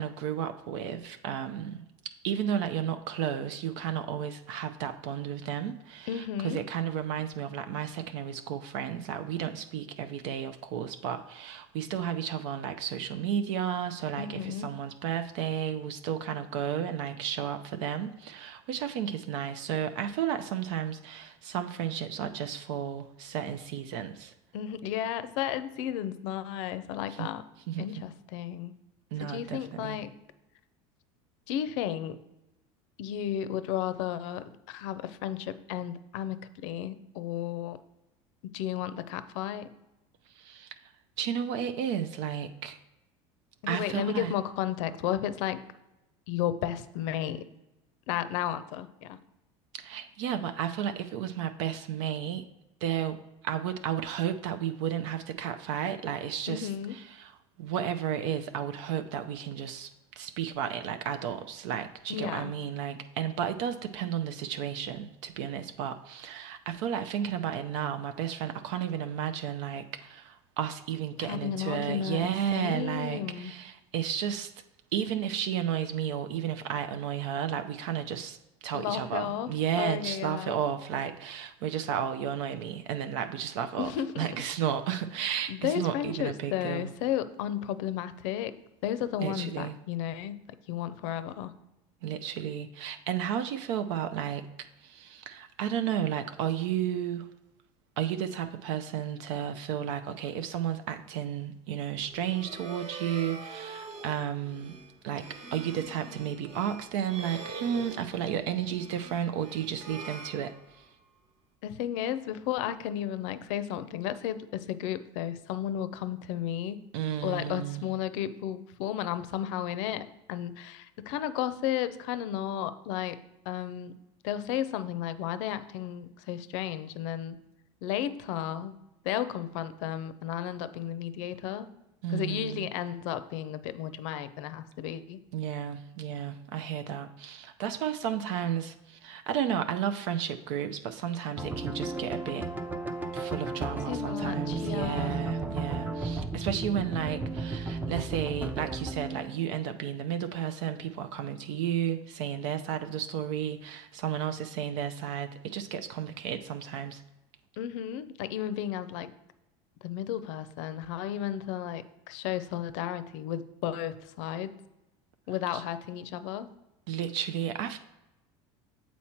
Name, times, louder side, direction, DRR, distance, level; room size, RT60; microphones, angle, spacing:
voice 1, 0.0-1.9 2.2-24.3 27.1-27.3 27.7-28.1 29.1-30.0 40.3-40.9 41.2-42.8 43.7-44.3 49.7-52.4 52.8-53.2 53.4-59.9 60.2-74.5 74.9-86.9 89.2-89.7 92.0-97.3 98.0-104.8 105.0-110.9 116.9-117.8 132.0-132.7 135.3-142.5 143.1-157.0 165.5-165.6 166.9-167.8, right 9 dB, 70° right, 8 dB, 0.5 m, -33 dB
voice 2, 6.1-6.6 14.2-14.7 24.5-27.4 27.8-28.7 29.2-30.1 31.5-32.2 33.0-36.4 36.6-37.8 38.5-39.7 43.6-45.6 46.3-47.4 48.1-49.2 56.5-57.0 62.1-62.5 71.2-73.5 78.7-79.5 79.8-80.5 83.8-84.3 85.5-88.5 88.8-90.4 90.7-91.5 111.6-116.8 117.2-123.2 123.5-123.9 124.2-127.4 127.8-128.8 129.0-131.7 132.1-135.2 143.9-145.2 157.6-159.1 159.8-164.5 165.3-166.5, left 11 dB, 70° left, 13 dB, 0.5 m, -33 dB
sound 1, 102.0-111.1, right 3 dB, 40° right, 1.1 m, -44 dB
Mars army, 141.4-149.4, right 2 dB, 10° right, 0.5 m, -34 dB
7.2 x 4.2 x 4.4 m, 0.97 s
supercardioid pair, 95°, 16 cm